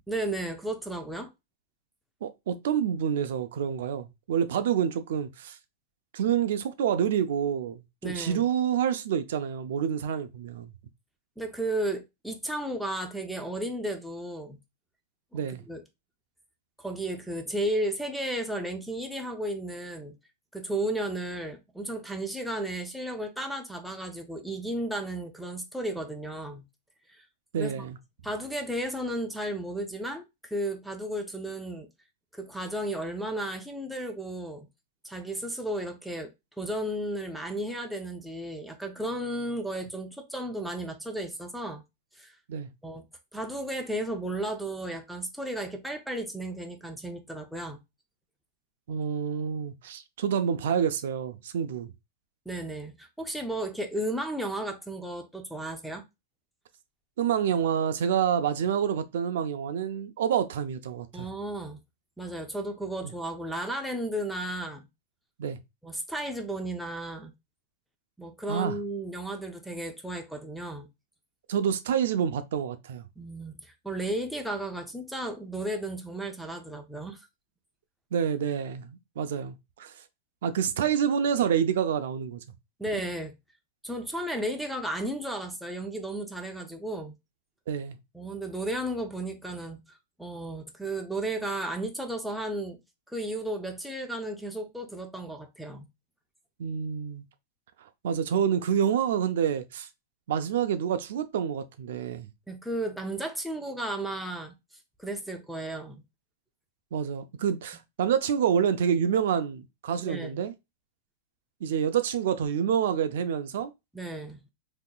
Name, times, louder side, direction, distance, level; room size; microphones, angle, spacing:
voice 1, 0.1-1.3 8.0-8.5 11.4-14.6 15.3-15.8 16.8-20.1 20.5-26.6 27.1-27.3 27.6-27.9 28.2-31.9 32.3-34.7 35.0-36.3 36.6-41.8 42.1-42.3 42.8-43.0 43.3-47.8 52.5-56.0 61.1-61.8 62.2-64.9 65.8-67.3 68.2-70.9 73.2-77.2 82.8-83.3 83.8-87.1 88.1-92.8 93.1-95.9 102.5-104.5 105.0-106.0 110.0-110.4 113.9-114.4, right 1 dB, ahead, 0.5 m, -34 dB
voice 2, 2.2-5.6 6.1-10.7 15.3-15.6 27.5-28.0 42.5-42.7 48.9-51.9 57.2-61.3 63.0-63.1 65.4-65.6 68.5-68.7 71.5-73.0 78.1-79.9 80.4-82.4 87.7-88.0 96.6-97.2 98.0-99.9 100.3-102.3 106.9-110.5 111.6-113.7, right 8 dB, 70° right, 0.5 m, -28 dB
3.7 x 2.8 x 2.3 m
supercardioid pair, 160°, 0 cm